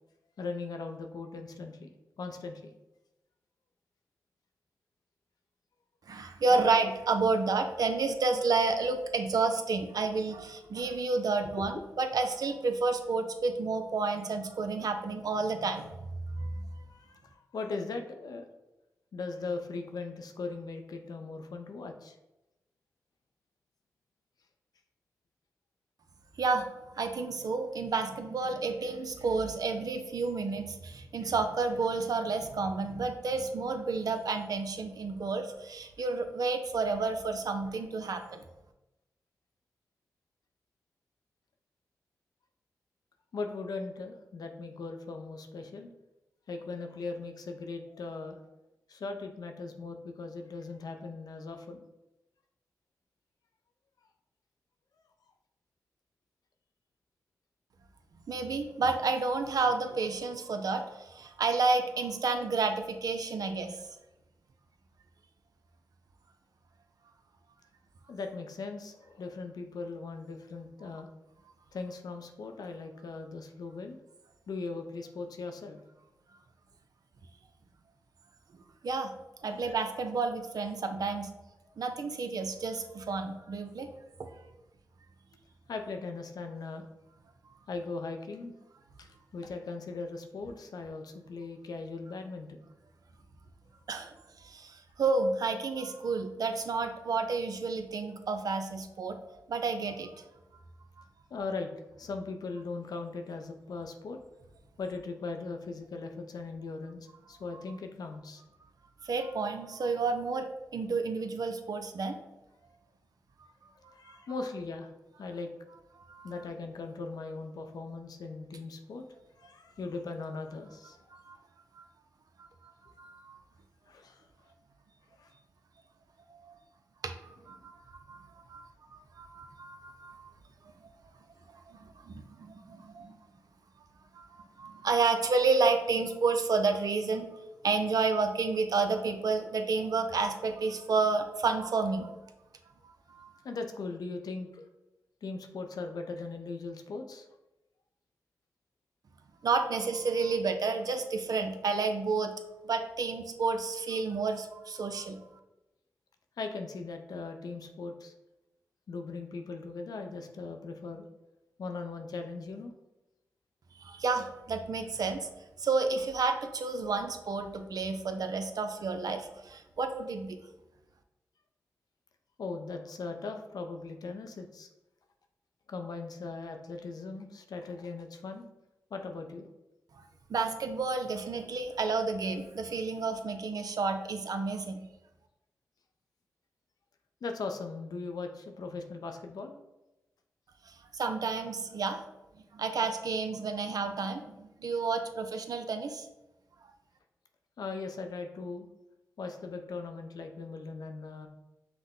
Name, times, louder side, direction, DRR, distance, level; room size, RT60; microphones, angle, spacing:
voice 1, 0.4-2.7 11.6-11.8 16.9-18.5 19.1-22.2 43.3-45.9 46.5-48.4 48.9-51.8 68.1-71.1 71.7-74.0 74.5-75.8 79.5-79.8 85.7-86.9 87.7-88.5 89.0-92.6 101.3-101.7 102.0-104.2 104.8-108.4 113.8-114.9 115.2-115.5 116.2-119.0 119.4-121.0 123.9-124.3 125.2-125.3 143.4-144.6 145.2-147.3 156.4-158.1 158.9-161.0 161.6-162.7 172.4-174.7 175.7-178.4 178.9-179.5 187.2-189.5 197.6-198.7 199.2-201.3, left 3 dB, 75° left, 5 dB, 0.5 m, -39 dB
voice 2, 6.1-16.0 16.3-16.8 26.4-26.7 27.0-38.4 58.3-63.9 78.8-79.1 79.4-81.3 81.8-83.9 84.2-84.3 93.9-100.1 109.0-112.2 114.1-114.2 116.1-116.3 121.1-121.4 121.8-121.9 122.4-122.7 123.0-123.4 126.3-126.5 127.0-128.6 128.9-130.3 131.7-133.1 134.1-134.3 134.6-137.3 137.6-142.1 143.2-143.3 149.4-152.3 152.6-155.2 163.8-165.3 165.6-170.4 180.0-180.1 180.3-184.9 190.7-192.0 192.5-196.1, right 4 dB, 65° right, 7 dB, 0.5 m, -31 dB
5.9 x 2.1 x 3.6 m, 0.98 s
cardioid pair, 45°, 7 cm